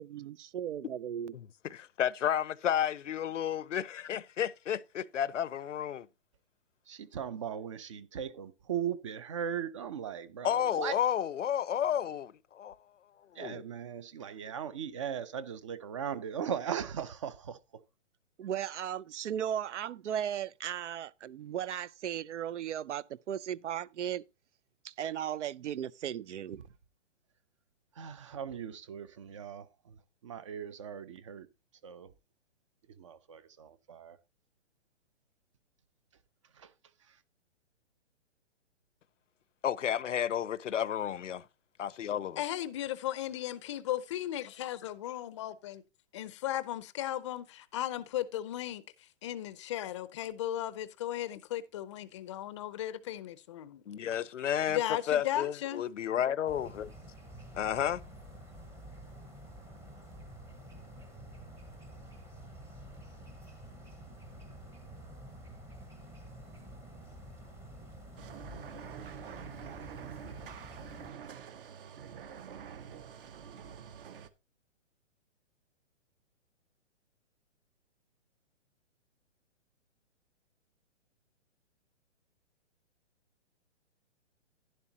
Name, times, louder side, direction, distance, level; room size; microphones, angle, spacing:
voice 1, 0.0-1.3 18.4-24.2 24.8-26.6, right 10 dB, 75° right, 0.6 m, -36 dB
voice 2, 2.0-6.1 10.4-12.8 13.3-13.6 39.6-41.4 41.8-42.4 53.9-54.8 55.1-56.9 57.5-58.0, left 9 dB, 85° left, 0.7 m, -31 dB
voice 3, 6.9-11.0 13.3-17.8 26.6-26.7 28.0-31.5 31.8-32.1 33.0-34.2 36.5-36.7 37.1-37.2, right 8 dB, 25° right, 0.5 m, -38 dB
voice 4, 42.4-45.8 46.1-53.8 54.7-55.8, left 12 dB, 25° left, 0.5 m, -36 dB
sound 1, 56.5-71.1, equal, 5° right, 0.9 m, -49 dB
sound 2, 68.2-74.3, right 8 dB, 50° right, 1.0 m, -46 dB
11.0 x 10.5 x 2.8 m
hypercardioid pair, 150°, 36 cm